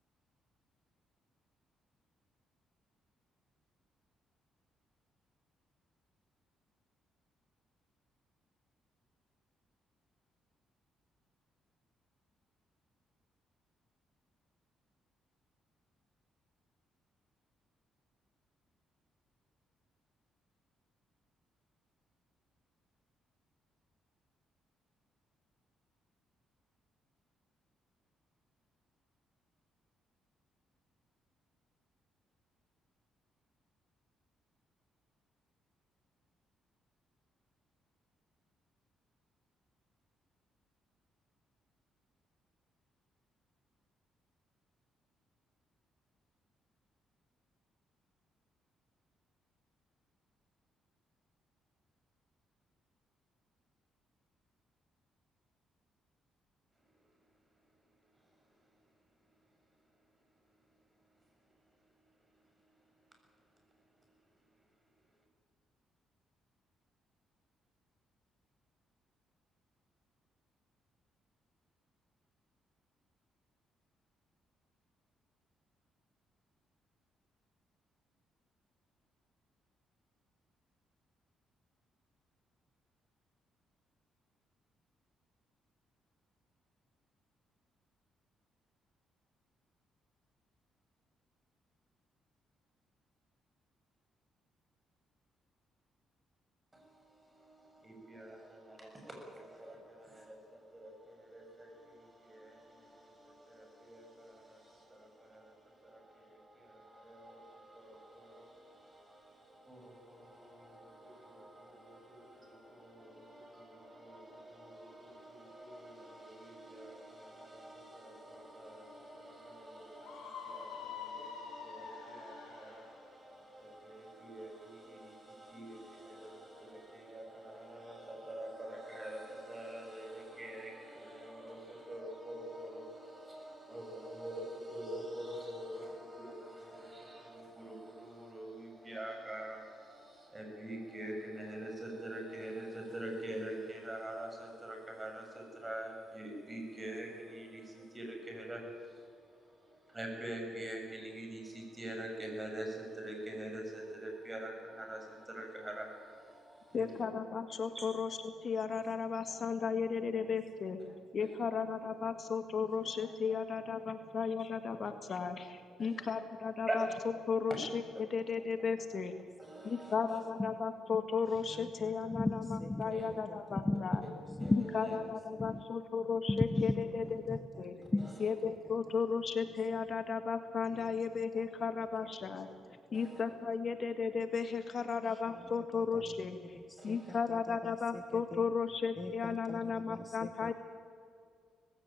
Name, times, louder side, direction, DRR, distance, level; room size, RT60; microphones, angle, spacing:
voice 1, 96.7-157.1 157.7-157.9 165.8-166.1 166.7-166.8 169.4-170.2 172.9-173.1 174.4-174.5 174.8-175.0 178.0-178.1 182.9-183.2 186.8-187.2, right 1 dB, 20° right, 2 dB, 6.9 m, -46 dB
Screaming, 120.0-123.0, left 6 dB, 80° left, 6.4 m, -46 dB
voice 2, 156.7-160.8 161.1-166.8 167.3-169.1 169.6-174.0 174.7-177.8 178.2-182.5 182.9-186.4 186.8-190.5, left 5 dB, 50° left, 8 dB, 1.6 m, -35 dB
voice 3, 163.0-163.4 170.4-170.6 171.5-174.7 175.4-175.7 176.3-178.5 180.7-180.9 181.3-181.4 182.2-182.3 182.9-183.0 185.0-188.5 189.0-190.5, left 2 dB, 15° left, 11 dB, 0.8 m, -38 dB
19.5 x 16.5 x 9.0 m, 2.2 s
cardioid pair, 90°, 0 cm